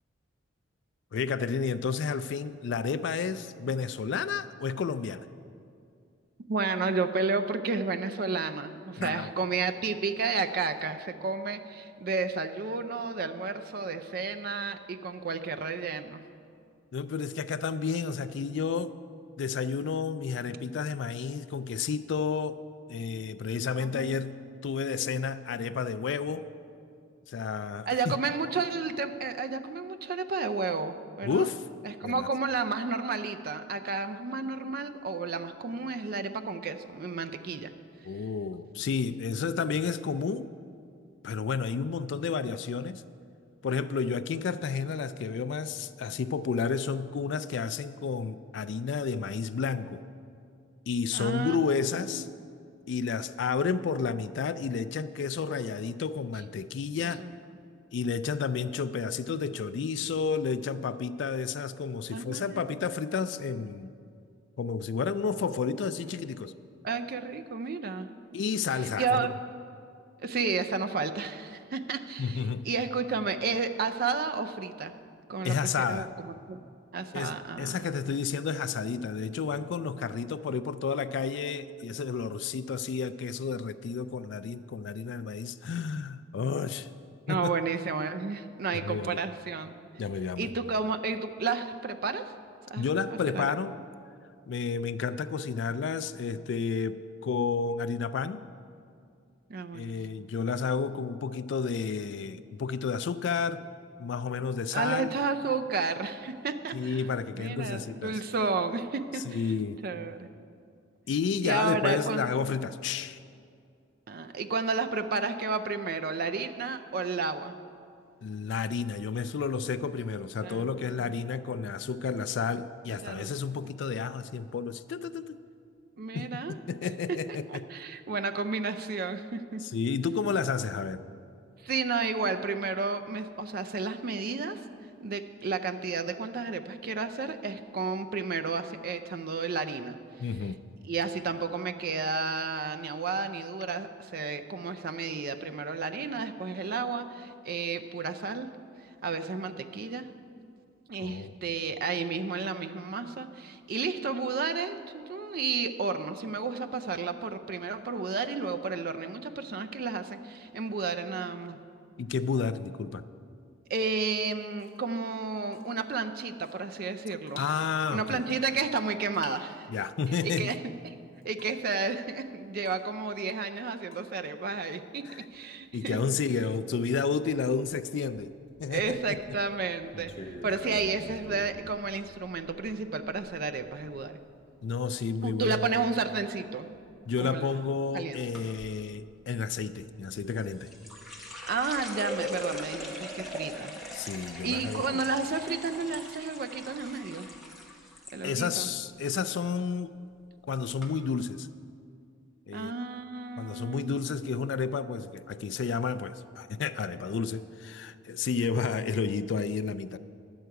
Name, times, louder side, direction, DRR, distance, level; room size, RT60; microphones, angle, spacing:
voice 1, 1.1-5.3 9.0-9.3 16.9-18.9 19.4-22.6 22.9-26.5 27.3-28.2 31.2-31.6 32.0-32.3 38.0-40.5 41.2-43.0 43.6-50.0 50.9-52.3 52.9-57.2 57.9-63.9 64.6-66.5 68.3-69.3 72.2-72.7 75.4-76.1 77.1-86.9 87.3-87.5 88.8-89.2 90.0-90.5 92.8-93.8 94.5-98.5 99.7-103.6 104.0-105.1 106.7-108.1 109.2-109.8 111.1-113.2 118.2-125.4 126.1-126.3 126.7-127.6 129.6-131.0 140.2-140.6 151.0-151.3 162.0-163.0 167.4-168.2 169.7-170.5 175.1-175.2 175.7-178.3 178.6-179.2 184.6-185.6 187.1-190.7 193.9-195.0 198.2-199.9 200.4-201.5 202.5-202.7 203.4-210.0, left 6 dB, 65° left, 13 dB, 0.3 m, -31 dB
voice 2, 6.5-16.2 23.8-24.2 27.9-31.5 31.8-37.7 51.1-51.6 52.1-52.3 57.0-57.3 62.1-62.7 66.8-68.1 68.8-69.3 70.2-74.9 75.3-76.6 76.9-78.0 87.3-89.7 90.4-92.3 92.7-93.6 99.5-100.0 104.7-109.5 109.8-110.3 111.4-112.3 114.1-117.5 120.4-121.1 123.0-123.3 126.0-126.6 127.1-127.2 127.5-129.6 131.6-134.6 135.0-140.0 140.8-148.5 149.0-150.1 150.9-161.6 163.7-167.4 167.9-169.7 170.2-170.6 170.8-170.9 171.2-176.0 178.7-184.1 185.2-186.7 187.2-187.6 187.9-188.2 191.5-193.7 194.4-197.3 198.1-198.7 202.5-204.0, right 4 dB, 50° right, 9 dB, 0.4 m, -32 dB
Water tap faucet / Drip, 163.7-175.9, left 5 dB, 85° left, 0.8 m, -54 dB
sound 1, 177.7-192.8 193.0-194.3, equal, 30° left, 0.7 m, -51 dB
sound 2, 188.3-188.7 190.2-198.2 198.4-199.0 199.4-199.7 200.4-200.5 200.8-200.9, equal, ahead, 0.8 m, -40 dB
11.0 x 8.0 x 4.6 m, 2.3 s
head